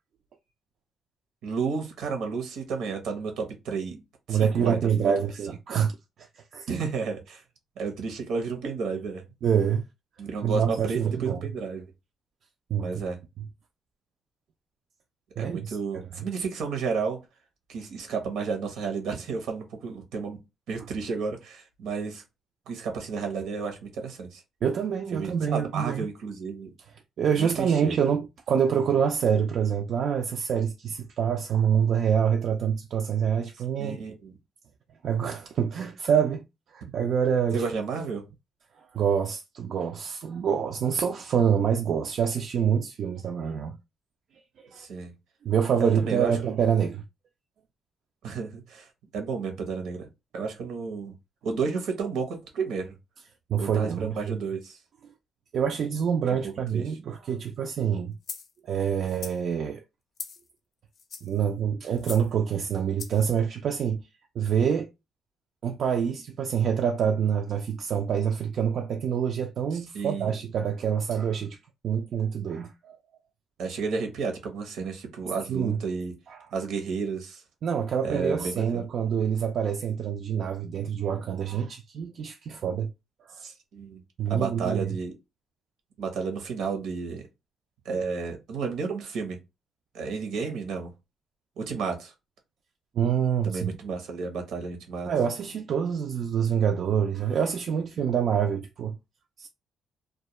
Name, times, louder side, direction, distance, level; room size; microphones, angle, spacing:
voice 1, 1.4-4.0 4.3-5.1 6.7-7.4 7.8-9.3 10.2-11.9 12.8-13.2 15.4-17.2 17.7-20.4 20.7-22.2 22.7-24.4 25.1-26.7 27.4-27.9 33.8-34.3 37.5-38.3 44.7-45.1 45.8-46.5 48.2-50.1 50.3-51.1 51.4-53.0 53.6-54.8 56.4-57.0 69.7-70.3 73.6-76.2 76.5-77.4 78.0-78.9 83.4-84.0 84.3-85.2 86.0-87.3 87.8-89.4 89.9-90.9 91.6-92.1 93.4-95.1, right 5 dB, 80° right, 0.8 m, -32 dB
voice 2, 4.3-6.0 6.5-6.7 9.4-9.8 10.4-11.4 12.7-13.0 15.4-16.1 24.6-26.1 27.2-34.0 35.0-36.5 36.7-37.6 38.9-43.8 44.7-44.9 45.4-47.0 53.5-54.4 55.5-58.2 58.6-59.8 61.2-64.0 64.4-64.9 65.6-71.6 71.8-73.0 75.5-75.8 76.3-76.4 77.6-82.9 84.2-84.9 93.0-93.7 95.1-98.9 99.4-99.5, right 7 dB, 65° right, 0.3 m, -26 dB
sound 1, 58.2-58.5 59.1-59.4 60.2-60.5 60.9-61.4 62.0-62.3 63.0-63.2, left 5 dB, 60° left, 0.4 m, -40 dB
2.2 x 2.1 x 2.9 m
cardioid pair, 90°, 0 cm